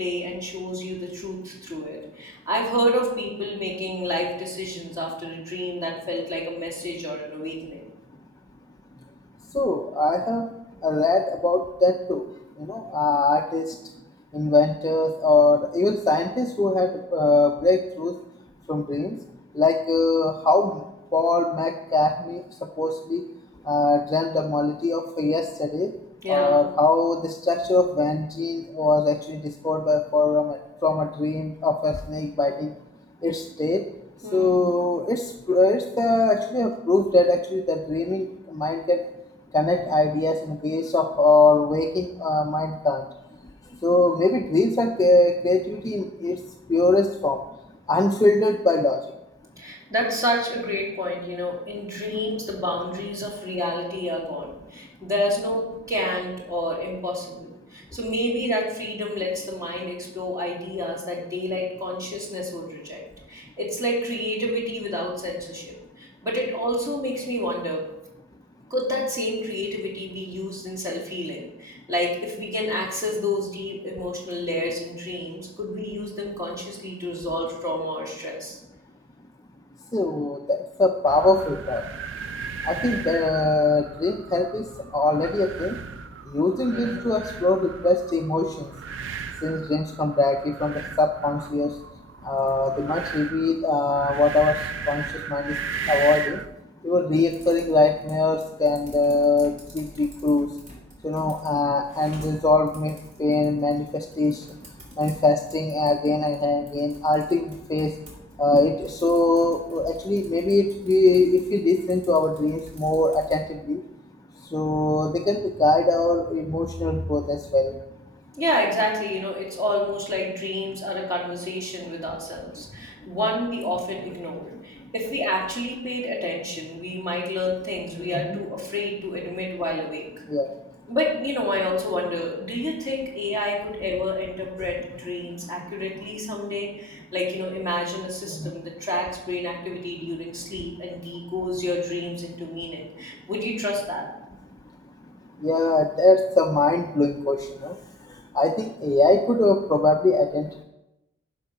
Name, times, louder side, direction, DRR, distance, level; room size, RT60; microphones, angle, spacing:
voice 1, 0.0-7.8 26.2-26.6 34.2-34.6 49.6-63.0 63.3-67.9 68.7-78.6 82.8-83.1 86.7-87.0 118.4-130.2 130.9-144.1, left 1 dB, 15° right, -3 dB, 2.6 m, -29 dB
voice 2, 9.5-10.4 10.8-12.2 12.7-13.7 14.3-18.1 18.7-19.2 19.6-20.7 21.1-22.4 22.8-23.2 23.7-25.9 26.3-32.7 33.2-33.8 34.3-35.2 35.5-38.3 38.5-39.0 39.5-43.0 43.8-46.4 46.7-47.4 47.9-49.0 79.9-81.8 82.7-84.7 84.9-85.8 86.3-88.7 89.4-91.7 92.2-94.6 94.9-95.0 95.3-95.6 95.9-96.4 96.8-100.5 101.0-104.4 105.0-107.9 108.4-113.8 114.5-117.7 128.1-128.4 130.3-130.5 138.4-138.5 145.4-147.7 148.3-150.6, left 2 dB, 20° left, 4 dB, 0.4 m, -22 dB
sound 1, 81.0-96.5, right 6 dB, 70° right, 0.5 m, -35 dB
Typing, 97.2-113.5, equal, 40° right, 3.4 m, -48 dB
11.0 x 5.6 x 5.3 m, 0.90 s
head